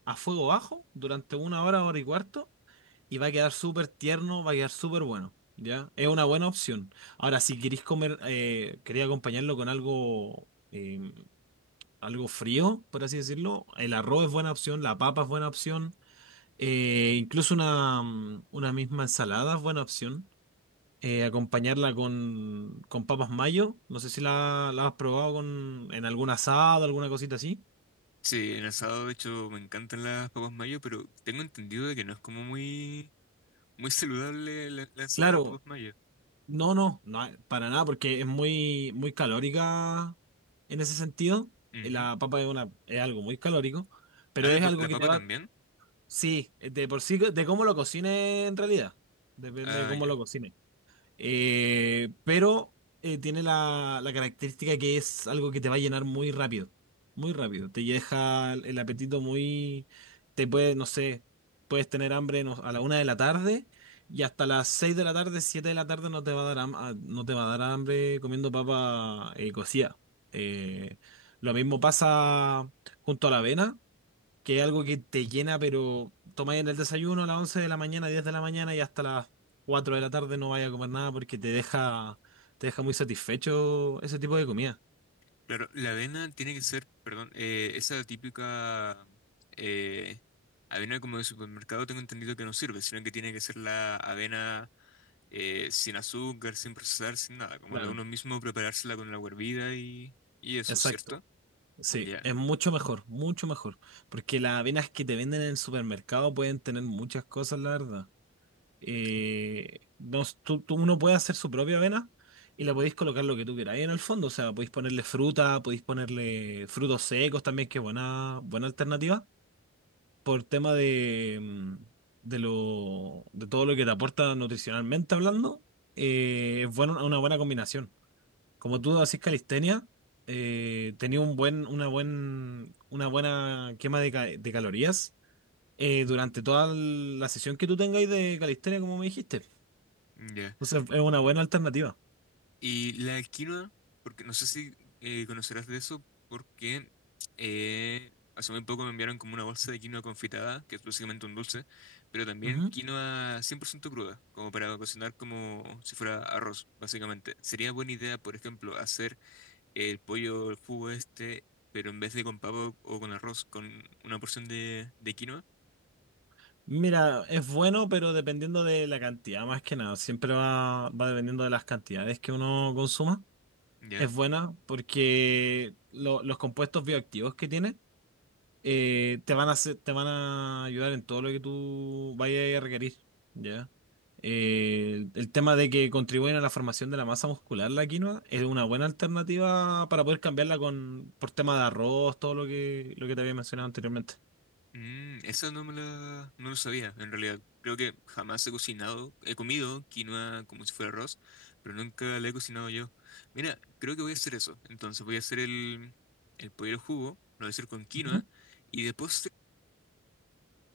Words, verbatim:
a fuego bajo durante una hora, hora y cuarto, y va a quedar súper tierno, va a quedar súper bueno, ¿ya? Es una buena opción. Ahora, si queréis comer, eh, quería acompañarlo con algo, eh, algo frío, por así decirlo, el arroz es buena opción, la papa es buena opción, eh, incluso una, mm, una misma ensalada es buena opción. Eh, acompañarla con, con papas mayo, no sé si la, la has probado con, en algún asado, alguna cosita así. Sí, en asado, de hecho, me encantan las papas mayo, pero tengo entendido de que no es como muy, muy saludable la, la ensalada de Claro, papas mayo. no, no, no, para nada, porque es muy, muy calórica en ese sentido. Eh, Ujú. La papa es, una, es algo muy calórico, Ah, pero la, es pa- algo la que te papa va, también. sí, de por sí, de cómo lo cocine en realidad, depende de Ah, cómo ya. lo cocine. Eh, pero eh, tiene la, la característica que es algo que te va a llenar muy rápido, muy rápido, te deja el, el apetito muy, te puede, no sé, puedes tener hambre no- a la una de la tarde y hasta las seis de la tarde, siete de la tarde no te va a dar, ham- a- no te va a dar hambre comiendo papa eh, cocida. Eh, lo mismo pasa junto a la avena, que es algo que te llena, pero tomáis en el desayuno a las once de la mañana, diez de la mañana y hasta las cuatro de la tarde no vayas a comer nada porque te deja, te deja muy satisfecho ese tipo de comida. Claro, la avena tiene que ser, perdón, eh, esa típica eh, avena como de supermercado tengo entendido que no sirve, sino que tiene que ser la avena eh, sin azúcar, sin procesar, sin nada, como de Claro, uno mismo preparársela con la hervida y, y eso, exacto. ¿cierto? Sí, Ya. es mucho mejor, mucho mejor. Porque las avenas que te venden en el supermercado pueden tener muchas cosas, la verdad. Eh, no, tú, tú- uno puede hacer su propia avena y le podéis colocar lo que tú queráis en el fondo. O sea, podéis ponerle fruta, podéis ponerle frutos secos también, que es buena, buena alternativa. Por tema de, mm, de lo, de todo lo que te aporta nutricionalmente hablando, eh, es bueno, una buena combinación. Como tú haces calistenia, eh, tenía un buen, una buen, una buena quema de, ca- de calorías eh, durante toda la sesión que tú tengáis de calistenia, como me dijiste. Ya. Entonces es una buena alternativa. Y la quinoa, porque no sé si eh, conocerás de eso, porque eh, hace muy poco me enviaron como una bolsa de quinoa confitada, que es básicamente un dulce, pero también Ujú. quinoa cien por ciento cruda, como para cocinar como si fuera arroz, básicamente. Sería buena idea, por ejemplo, hacer el pollo, el jugo este, pero en vez de con pavo o con arroz, con una porción de, de quinoa. Mira, es bueno, pero dependiendo de la cantidad, más que nada. Siempre va, va dependiendo de las cantidades que uno consuma. ¿Ya? Es buena porque lo- los compuestos bioactivos que tiene eh, te van a hacer- te van a ayudar en todo lo que tú vayas a requerir, ¿ya? Eh, el, el tema de que contribuyen a la formación de la masa muscular, la quinoa, es una buena alternativa para poder cambiarla con, por tema de arroz, todo lo que, lo que te había mencionado anteriormente. Mm, esa no me la, no lo sabía, en realidad. Creo que jamás he cocinado, he comido quinoa como si fuera arroz, pero nunca la he cocinado yo. Mira, creo que voy a hacer eso. Entonces voy a hacer el, el pollo al jugo, lo voy a hacer con Ujú. quinoa, y después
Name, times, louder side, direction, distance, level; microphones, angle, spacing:
voice 1, 0.1-2.4 3.1-5.3 5.6-10.4 10.7-11.2 12.0-15.9 16.3-20.3 21.0-27.6 35.2-35.5 36.5-40.1 40.7-41.5 41.8-43.9 44.4-45.2 46.1-48.9 49.4-50.5 51.2-52.7 53.0-56.7 57.2-60.1 60.4-61.2 61.7-69.9 70.3-70.9 71.4-72.7 73.1-73.8 74.5-76.1 76.4-79.3 79.7-82.1 82.6-84.8 97.7-98.0 100.7-100.9 101.8-108.1 108.8-109.7 110.0-112.1 112.6-119.2 120.3-121.8 122.2-125.6 126.0-127.9 128.6-129.9 130.3-135.1 135.8-139.4 140.6-141.9 152.4-152.7 166.7-173.2 174.0-177.7 178.6-182.9 183.3-183.7 184.2-194.1 208.1-208.2, right 4 dB, 75° right, 1.1 m, -29 dB
voice 2, 28.2-33.1 33.8-35.9 41.7-42.1 44.4-45.5 49.6-50.1 85.5-89.2 89.6-90.2 90.7-95.0 95.3-100.1 100.4-101.2 101.9-102.3 140.2-140.8 142.6-143.7 144.0-146.0 146.3-146.9 147.4-148.1 148.4-161.4 161.7-165.4 173.8-174.1 194.7-205.9 206.4-208.2 208.7-209.3, left 5 dB, 65° left, 2.8 m, -36 dB
head